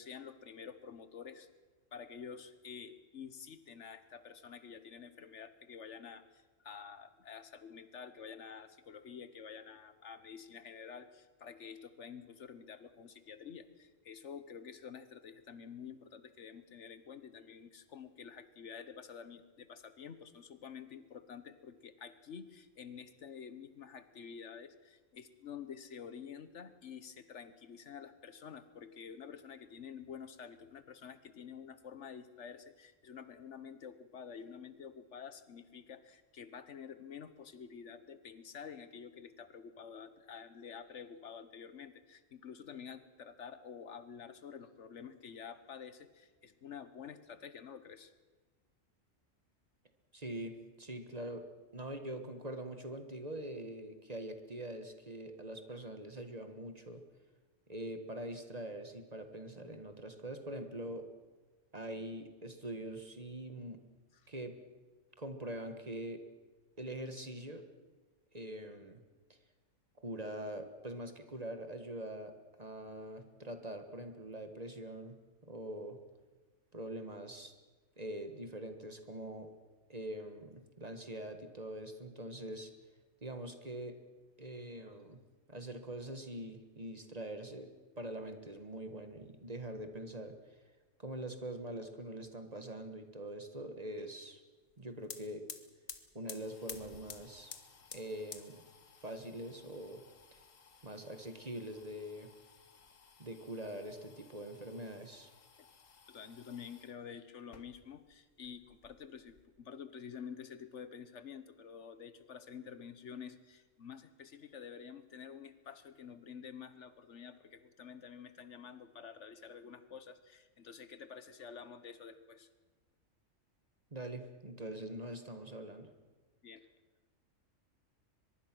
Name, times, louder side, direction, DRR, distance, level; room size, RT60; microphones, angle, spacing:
voice 1, 0.0-1.5 1.9-48.1 106.1-122.5 126.4-126.6, left 7 dB, 65° left, 12 dB, 1.3 m, -49 dB
voice 2, 50.1-57.0 57.7-61.1 61.7-63.8 64.3-64.6 65.2-66.2 66.8-67.6 68.3-69.0 70.0-76.0 76.7-77.5 78.0-79.5 79.9-82.7 83.2-84.0 84.4-85.2 85.5-87.7 88.0-90.4 91.0-94.4 94.8-95.4 96.1-97.5 97.9-98.6 99.0-100.0 100.3-100.4 100.8-102.3 103.2-105.3 123.9-125.9, right 1 dB, 30° right, 7 dB, 1.7 m, -44 dB
sound 1, 94.7-94.8 95.0-106.9 107.4-108.2 108.4-109.4, left 6 dB, 90° left, 1.8 m, -54 dB
23.5 x 22.0 x 6.2 m, 1.3 s
omnidirectional pair, 1.3 m